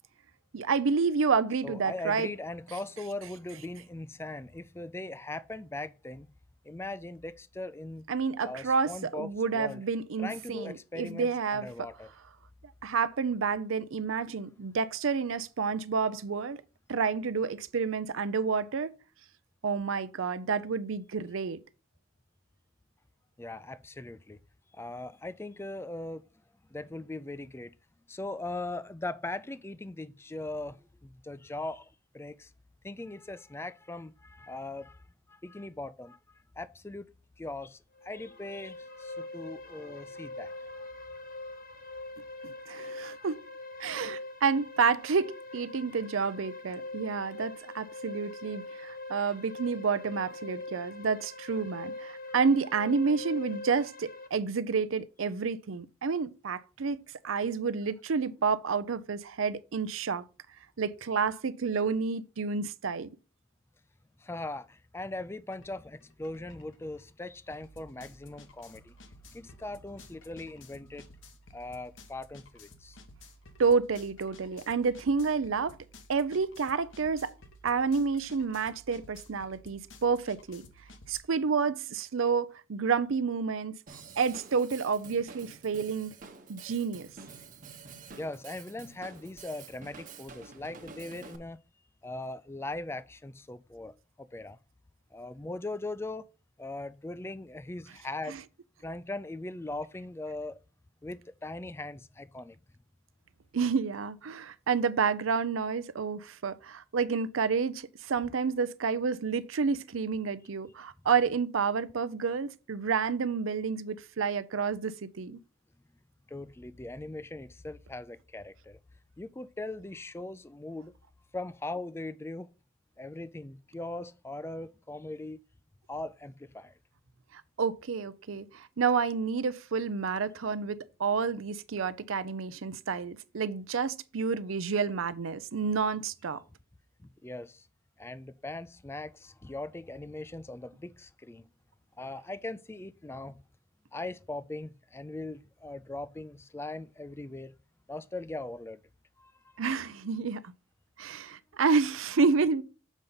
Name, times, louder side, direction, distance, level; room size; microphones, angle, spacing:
voice 1, 0.5-2.3 8.1-11.7 12.8-16.6 16.9-18.9 19.6-21.6 42.4-43.4 43.8-60.2 60.8-63.1 73.6-75.8 76.1-77.3 77.6-80.7 81.1-83.7 84.2-86.1 86.5-87.1 98.3-98.4 103.5-115.4 127.3-136.4 149.6-150.4 151.0-152.6, right 5 dB, 80° right, 0.5 m, -29 dB
voice 2, 1.6-6.3 6.6-8.1 8.4-9.8 10.2-12.1 23.4-24.4 24.7-26.3 26.7-27.8 28.1-32.5 32.8-37.1 37.4-41.2 41.5-41.6 64.2-69.0 69.3-71.1 71.5-73.0 88.2-91.6 92.0-94.6 95.1-96.3 96.6-98.4 98.8-100.6 101.0-102.6 116.3-118.8 119.2-120.9 121.3-122.5 123.0-125.4 125.9-126.8 137.0-137.7 138.0-141.5 142.0-143.4 143.9-147.6 147.9-148.8 149.2-149.3, left 2 dB, 10° left, 0.3 m, -40 dB
sound 1, 37.9-54.3, left 2 dB, 45° left, 0.9 m, -43 dB
sound 2, 65.5-65.7 66.0-81.2, left 2 dB, 70° left, 1.1 m, -54 dB
Drum kit / Drum, 83.9-91.4, right 5 dB, 40° right, 1.0 m, -49 dB
7.2 x 5.2 x 3.9 m
head